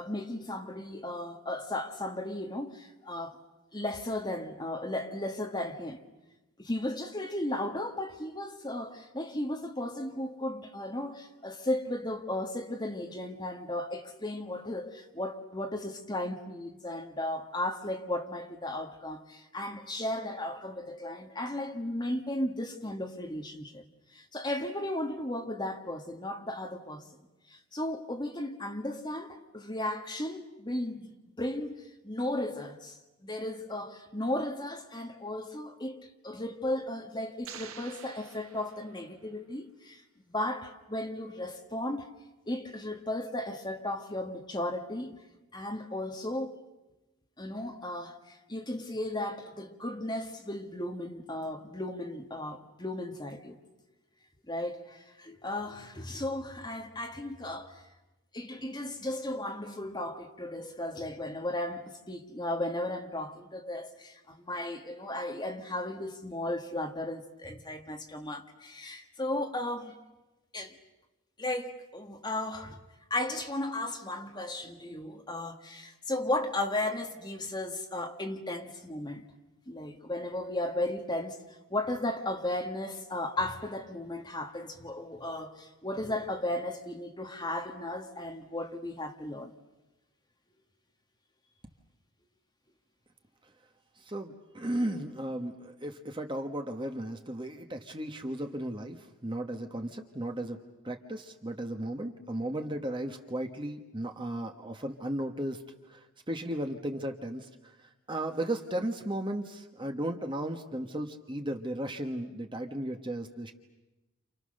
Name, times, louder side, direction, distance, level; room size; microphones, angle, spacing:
voice 1, 0.0-3.4 3.7-6.0 6.6-23.8 24.1-27.1 27.5-42.1 42.5-45.1 45.5-46.6 47.4-53.6 54.5-57.9 58.3-70.0 70.5-70.8 71.4-72.8 73.1-79.3 79.7-89.5, left 1 dB, 20° left, 1.9 m, -35 dB
sound 1, 37.4-39.3, right 8 dB, 75° right, 1.3 m, -48 dB
voice 2, 94.0-100.6 100.8-105.6 105.9-107.5 107.8-113.5, right 1 dB, 20° right, 1.4 m, -35 dB
30.0 x 29.0 x 6.6 m
head